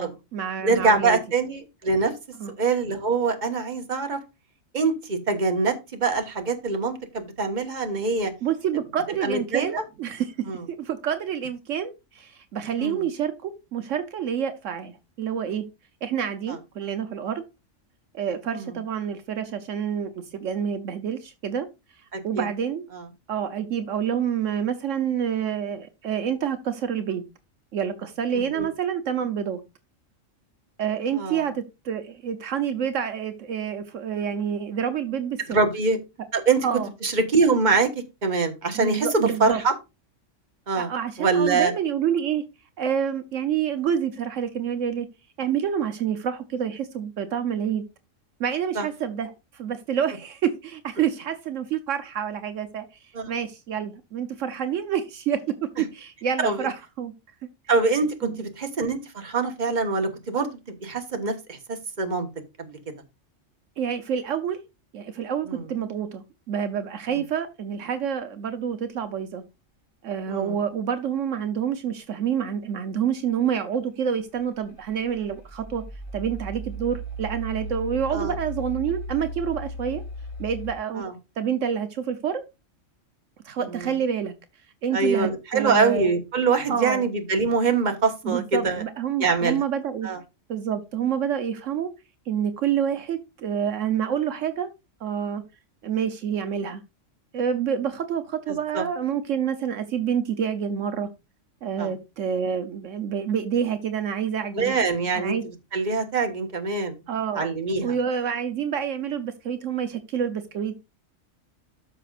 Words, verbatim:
طب ما مع نرجع بقى ولادي. تاني لنفس آه. السؤال اللي هو أنا عايزة أعرف أنتِ تجنبتِ بقى الحاجات اللي مامتِك كانت بتعملها إن هي بُصّي بقدر بتبقى الإمكان متضايقة؟ إمم. بقدر الإمكان باخلّيهم إمم. يشاركوا مشاركة اللي هي فعّالة، اللي هو إيه، إحنا قاعدين آه. كلّنا في الأرض، آآ فَرْش إمم. طبعًا الفِرَش عشان السجاد ما يتبهدلش كده، أكيد، وبعدين آه. آه، أجيب أقول لهم مثلًا آآ أنت هتكسّر البيض، يالّا كسّر لي هنا اهم. مثلًا تَمَن بيضات. آآ أنتِ آه. هتت اطحني البيض ع ات آآ ف يعني اضربي البيض بالسِكر. تضربيه، ه طب أنتِ كنتِ آه. بتشركيهم معاكِ كمان عشان بالض يحسّوا بالضبط. بالفرحة؟ أ آه، عشان آه، والّا دايمًا يقولوا لي إيه، آمم يعني جوزي بصراحة اللي كان يقعد يقول لي: "اعملي لهم عشان يفرحوا كده ويحسّوا بطعم العيد." مع إني مش صح. حاسة بده، فبس اللي هو أنا مش حاسة إنه في فرحة ولا حاجة، بس آه. ماشي يالّا، أنتم فرحانين ماشي يالّا يالّا طب افرحوا. طب أنتِ كنتِ بتحسّي إن أنتِ فرحانة فعلًا والّا كنتِ برضه بتبقي حاسة بنفس إحساس مامتِك قبل كده؟ يعني في الأول يعني في الأول كنت إمم. مضغوطة، ب بابقى إمم. خايفة إن الحاجة برضه تطلع بايظة، آآ إمم. و وبرضه هُم ما عندهمش مش فاهمين ما عن ما عندهمش إن هُم يقعدوا كده ويستنوا طب هنعمل خطوة، طب أنتِ عليكِ الدور، لأ أنا عليّا الدور، ويقعدوا آه. بقى صغننين، أمّا كبروا بقى شوية بقيت بقى أقول آه. طب أنت اللي هتشوف الفرن وتخ إمم. تخلّي بالك، أنتِ اللي أيوه، هت حلو أوي، كل واحد يعني آه. بيبقى ليه مهمة خاصة بالضبط، كده بقى هُم هُم يعملها، بدأوا آه. بالضبط، هُم بدأوا يفهموا إن كل واحد آآ أمّا أقول له حاجة آه، ماشي يعملها، آآ ب بخطوة، بخطوة بالضبط. بقى ممكن مثلًا أسيب بنتي تعجن مرّة، آه. آآ ت ب ب بإيديها كده أنا عايزة أعجن، كمان! أنا يعني أنتِ عايز بتخلّيها تعجن كمان، آه، بتعلّميها. ويبقوا عايزين بقى يعملوا البسكويت هُم يشكّلوا البسكويت.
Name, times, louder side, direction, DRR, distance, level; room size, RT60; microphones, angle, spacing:
voice 1, 0.0-1.2 2.4-2.5 8.4-15.6 16.0-17.4 18.1-21.7 22.2-22.8 23.3-27.2 27.7-29.6 30.8-35.4 36.6-36.9 38.7-39.6 40.7-42.4 42.8-45.1 45.4-47.8 48.4-52.8 53.3-57.1 58.2-58.4 63.8-64.6 64.9-69.4 70.0-75.8 76.1-80.0 80.4-81.0 81.4-82.4 83.4-84.3 84.8-86.1 86.7-87.0 88.2-90.1 90.5-91.9 92.3-94.7 95.0-95.4 95.8-96.8 97.3-101.1 101.6-104.8 105.1-105.4 107.1-107.5 107.8-110.8, right 8 dB, 80° right, 9 dB, 1.2 m, -28 dB
voice 2, 0.6-2.1 2.6-4.2 4.7-8.3 9.2-9.8 10.5-10.6 12.8-13.0 16.5-16.6 18.5-18.7 22.1-22.5 22.9-23.0 28.3-28.7 31.2-31.4 35.5-36.0 36.3-36.6 37.0-37.9 38.2-39.7 40.7-40.9 41.2-41.7 48.7-48.9 53.1-53.3 56.4-56.7 57.7-60.5 60.8-62.3 62.6-62.8 65.5-65.6 67.1-67.2 70.3-70.6 78.1-78.4 81.0-81.1 83.6-83.9 84.9-88.8 89.2-89.6 90.0-90.2 98.7-98.8 101.8-101.9 104.5-105.4 105.7-107.0 107.3-107.9, right 4 dB, 40° right, 5 dB, 1.4 m, -24 dB
sound 1, 74.4-80.7, right 1 dB, 40° left, 3.7 m, -36 dB
13.0 x 5.8 x 2.4 m, 0.25 s
omnidirectional pair, 1.3 m